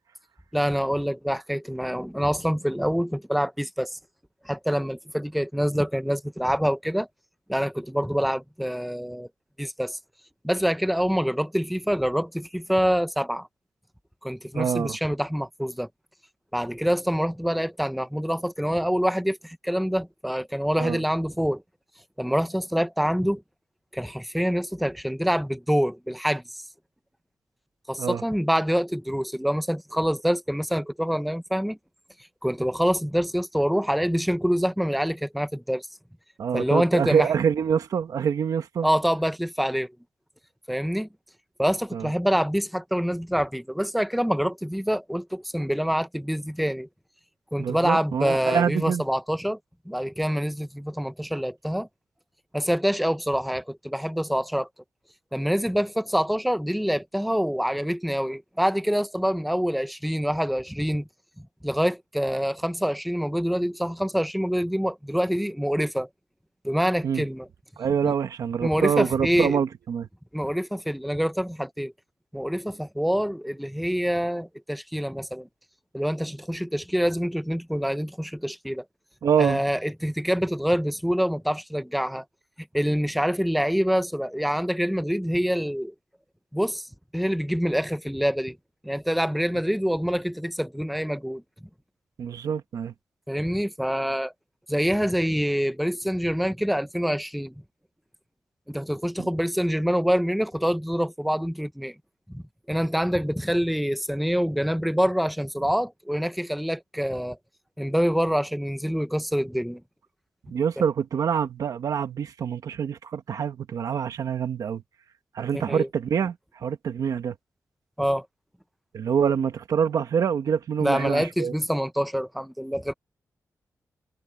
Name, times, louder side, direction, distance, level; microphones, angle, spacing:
voice 1, 0.5-4.0 4.4-7.1 7.5-9.3 9.6-10.0 10.4-13.5 14.2-15.9 16.5-21.6 22.2-23.4 23.9-26.4 27.9-31.8 32.4-35.9 36.5-37.3 38.8-39.9 40.7-41.1 41.6-46.9 47.5-49.6 49.9-51.9 52.5-54.7 55.3-61.1 61.6-66.1 66.6-67.5 68.0-68.1 68.6-69.6 70.3-71.9 72.3-75.5 75.9-78.8 79.4-82.2 82.7-85.9 86.5-86.9 87.1-88.6 88.8-91.4 93.3-94.3 94.7-97.5 98.7-101.9 102.3-107.4 107.8-109.8 115.5-115.9 118.0-118.3 120.8-122.9, equal, ahead, 0.8 m, -26 dB
voice 2, 14.5-15.0 20.8-21.0 28.0-28.2 36.4-38.9 41.9-42.1 47.6-49.0 67.0-67.2 67.8-70.1 79.2-79.6 92.2-92.9 110.5-114.8 115.3-116.4 116.6-117.3 118.9-121.5, right 7 dB, 90° right, 1.5 m, -25 dB
wide cardioid pair, 180°, 6 cm